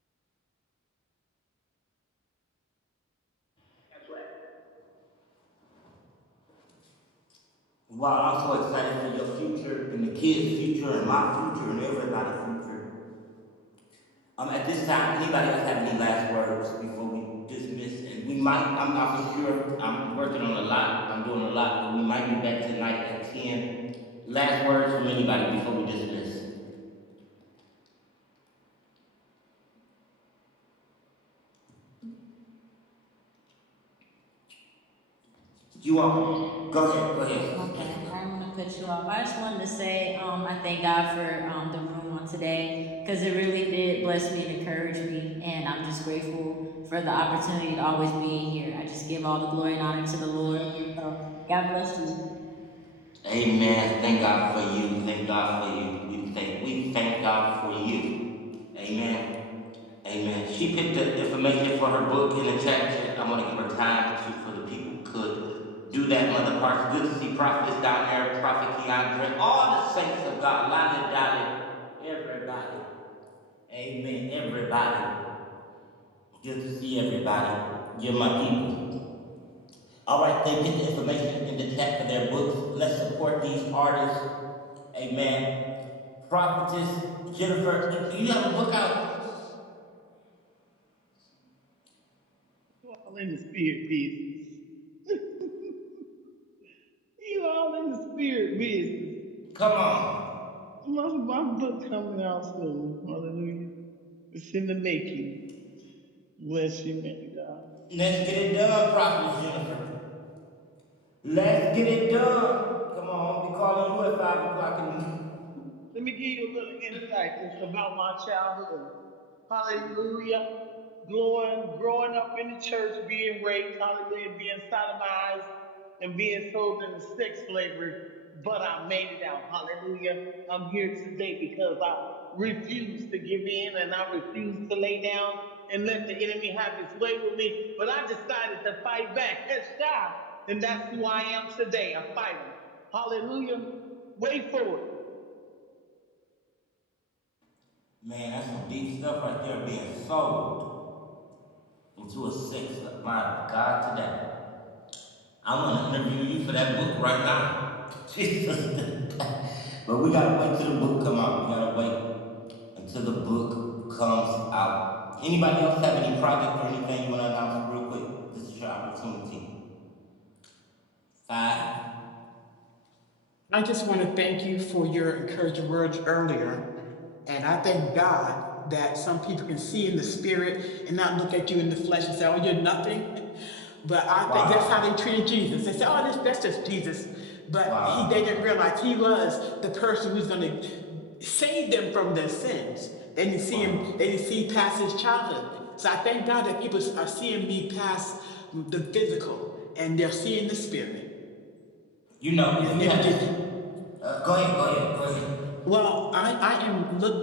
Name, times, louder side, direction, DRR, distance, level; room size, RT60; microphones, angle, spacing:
voice 1, 7.9-12.8 14.4-23.6 24.3-26.4 32.0-32.1 35.8-38.0 50.5-50.8 53.2-58.1 58.7-59.2 60.0-65.3 65.9-71.5 72.0-72.8 73.7-75.0 76.4-77.5 77.9-78.8 80.1-84.2 84.9-85.4 86.3-87.0 87.3-88.9 99.5-100.1 107.9-109.8 111.2-112.6 112.9-115.1 116.9-117.0 119.8-119.9 148.0-150.5 152.0-154.1 155.4-157.5 158.1-158.8 159.4-161.9 162.8-163.5 163.9-164.7 165.2-168.0 168.3-169.4 171.3-171.6 184.3-184.6 187.6-188.0 193.5-193.7 202.2-203.1 204.0-205.3, equal, 25° left, -3 dB, 1.9 m, -26 dB
voice 2, 37.4-51.2 51.5-52.2, right 1 dB, 10° right, 0 dB, 1.0 m, -29 dB
voice 3, 92.8-94.1 95.1-95.7 97.2-99.1 100.8-103.7 104.3-105.3 106.4-107.6 115.9-118.9 119.5-120.5 121.0-125.4 126.0-127.9 128.3-130.2 130.5-132.0 132.3-135.4 135.7-137.5 137.8-140.1 140.5-142.5 142.9-143.7 144.2-144.8, right 4 dB, 35° right, 9 dB, 0.5 m, -30 dB
voice 4, 173.5-176.6 177.3-183.0 183.4-192.9 193.2-195.5 195.8-199.4 199.8-201.0 202.6-203.1 205.7-207.1, left 3 dB, 55° left, 7 dB, 0.7 m, -26 dB
7.0 x 6.9 x 7.1 m, 2.3 s
head